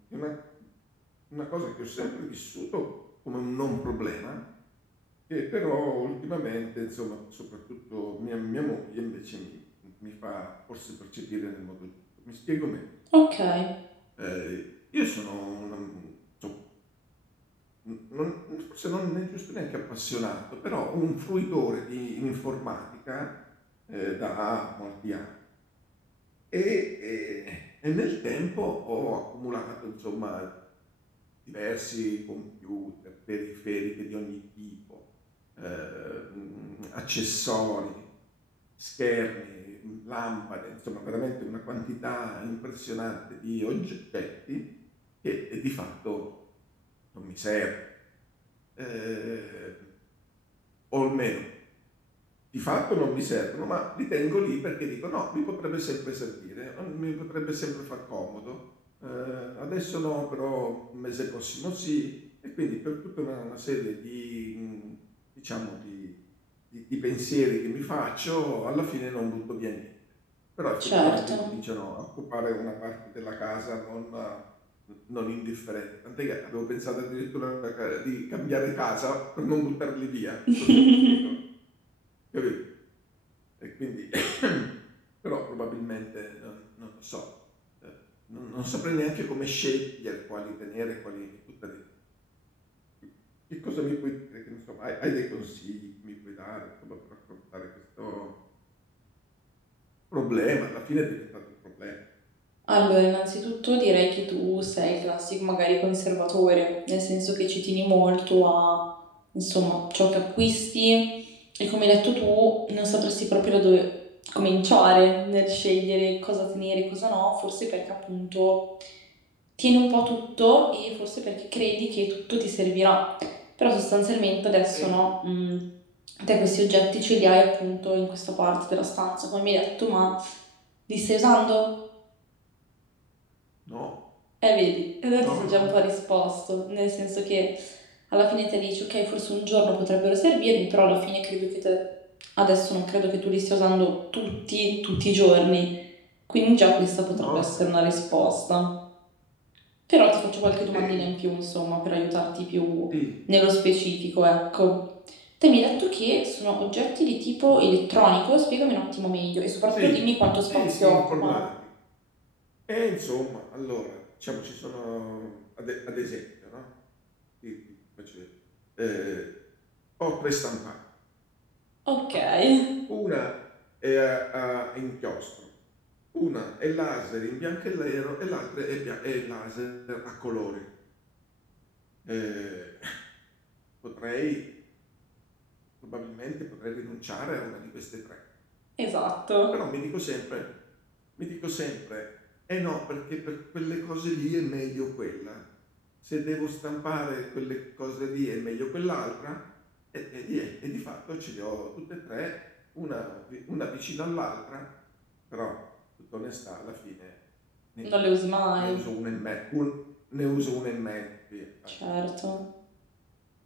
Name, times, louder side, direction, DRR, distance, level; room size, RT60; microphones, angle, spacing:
voice 1, 1.3-2.8 3.3-4.4 5.3-7.2 7.9-9.6 10.0-11.9 12.3-12.8 14.2-14.6 14.9-16.1 16.4-16.5 17.8-23.3 23.9-25.3 26.5-30.5 31.5-32.9 33.3-35.0 35.6-38.0 38.8-44.6 45.2-46.3 47.1-47.7 48.8-49.7 50.9-51.4 52.5-58.6 59.0-62.1 62.6-64.9 65.4-66.2 66.7-69.9 70.6-74.4 75.1-81.3 82.3-82.6 83.8-84.7 85.2-87.3 87.8-87.9 88.3-91.3 91.6-91.8 93.6-97.0 97.3-97.7 98.0-98.3 100.1-101.3 101.8-101.9 124.7-124.9 133.7-133.9 135.2-135.7 147.1-147.4 147.9-148.3 150.7-150.9 152.9-153.2 159.7-160.0 160.5-161.5 162.7-166.7 167.4-167.6 168.1-168.3 168.8-169.3 170.0-170.8 172.9-173.3 173.8-175.5 176.1-180.7 182.0-182.9 184.0-184.4 185.8-186.3 186.6-188.2 189.5-190.4 191.2-192.0 192.5-195.4 196.0-199.4 199.9-201.7 202.1-202.3 202.8-204.7 205.3-205.5 206.1-207.1 207.8-207.9 208.6-209.7 210.1-211.7, left 1 dB, 10° left, 0 dB, 0.3 m, -32 dB
voice 2, 13.1-13.7 70.9-71.4 80.5-81.2 102.7-108.8 109.3-111.0 111.6-113.8 114.4-117.8 118.1-118.5 119.6-123.3 123.6-125.6 126.3-130.3 130.9-131.7 134.4-135.8 136.1-137.7 138.1-141.8 142.4-145.7 146.3-148.7 149.9-152.9 153.3-154.7 155.4-160.5 160.8-161.3 171.9-172.6 188.8-189.5 207.8-208.8 211.8-212.4, right 1 dB, 45° right, 2 dB, 0.5 m, -22 dB
3.8 x 2.6 x 2.3 m, 0.73 s
head